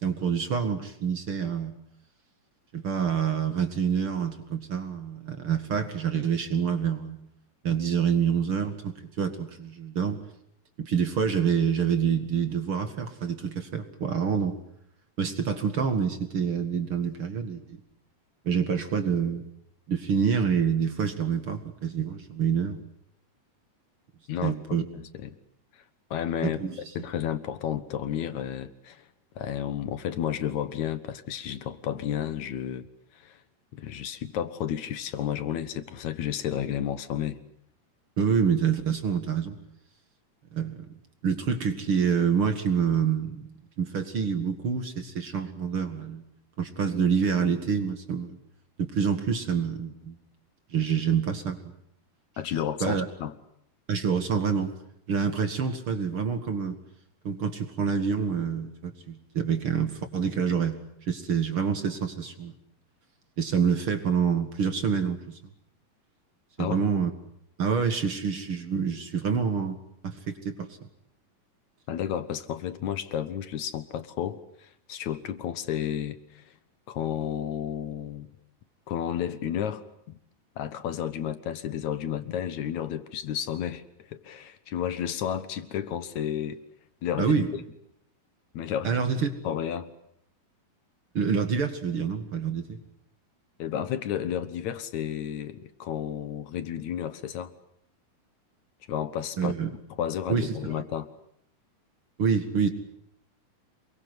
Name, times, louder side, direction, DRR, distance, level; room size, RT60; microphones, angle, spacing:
voice 1, 0.0-1.8 2.7-7.2 7.6-10.2 10.8-14.6 15.2-17.8 18.4-19.5 19.9-22.8 24.4-24.8 26.4-26.8 38.2-39.6 40.5-40.9 41.2-43.5 43.8-46.2 46.6-48.4 48.8-50.2 50.7-51.6 52.8-53.1 53.9-54.7 55.1-56.8 57.2-62.5 63.4-65.4 66.6-67.1 67.6-69.8 70.0-70.7 87.2-87.5 88.8-89.3 91.1-92.8 99.4-99.7 100.3-100.8 102.2-102.7, right 6 dB, 45° right, 8 dB, 2.4 m, -27 dB
voice 2, 24.3-25.3 26.1-26.6 27.0-29.1 29.4-32.9 33.1-33.4 33.7-37.4 52.4-53.3 66.6-66.7 71.9-76.4 76.9-78.3 78.9-80.2 80.6-83.8 84.1-86.6 87.0-87.3 88.5-89.0 89.4-89.9 93.6-97.5 98.9-99.5 100.0-101.1, left 9 dB, 60° left, 13 dB, 2.4 m, -32 dB
27.5 x 23.0 x 8.1 m, 0.72 s
omnidirectional pair, 4.1 m